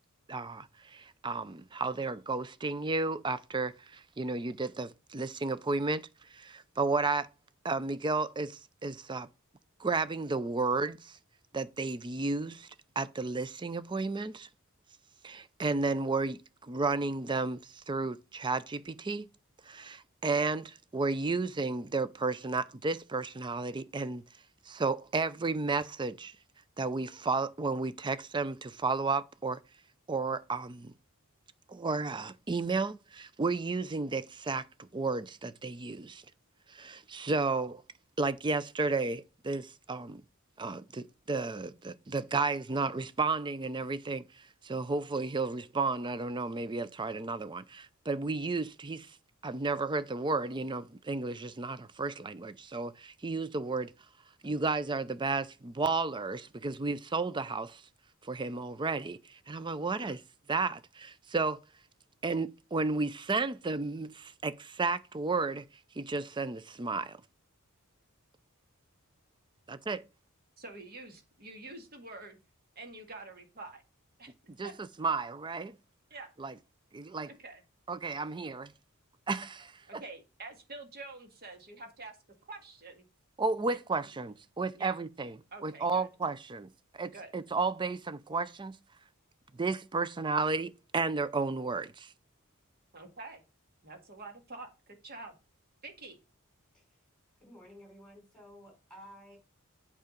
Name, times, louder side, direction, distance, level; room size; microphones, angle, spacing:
voice 1, 0.3-6.0 6.3-7.3 7.6-9.3 9.8-11.2 11.5-14.5 15.2-19.3 19.7-24.2 24.7-26.3 26.8-29.6 30.1-30.9 31.7-36.2 36.7-37.8 38.2-40.2 40.6-44.2 44.6-49.1 49.4-53.9 54.4-57.8 58.2-60.2 60.5-61.6 62.2-65.7 66.0-67.2 69.7-70.0 74.6-74.7 75.0-75.7 76.4-76.5 76.9-77.3 77.9-78.7 79.3-80.0 83.4-85.3 85.6-86.7 86.9-88.7 89.6-92.1, right 3 dB, 20° right, 0.5 m, -33 dB
voice 2, 70.6-72.4 72.8-73.8 74.2-74.3 74.6-74.7 76.1-76.3 77.2-77.6 79.9-82.2 82.5-83.1 83.6-83.8 84.7-85.0 85.5-86.1 87.1-87.3 92.9-93.4 93.8-95.3 95.8-96.2, right 3 dB, 45° right, 1.9 m, -46 dB
voice 3, 97.3-99.4, equal, 5° left, 4.8 m, -53 dB
8.1 x 4.9 x 5.2 m
head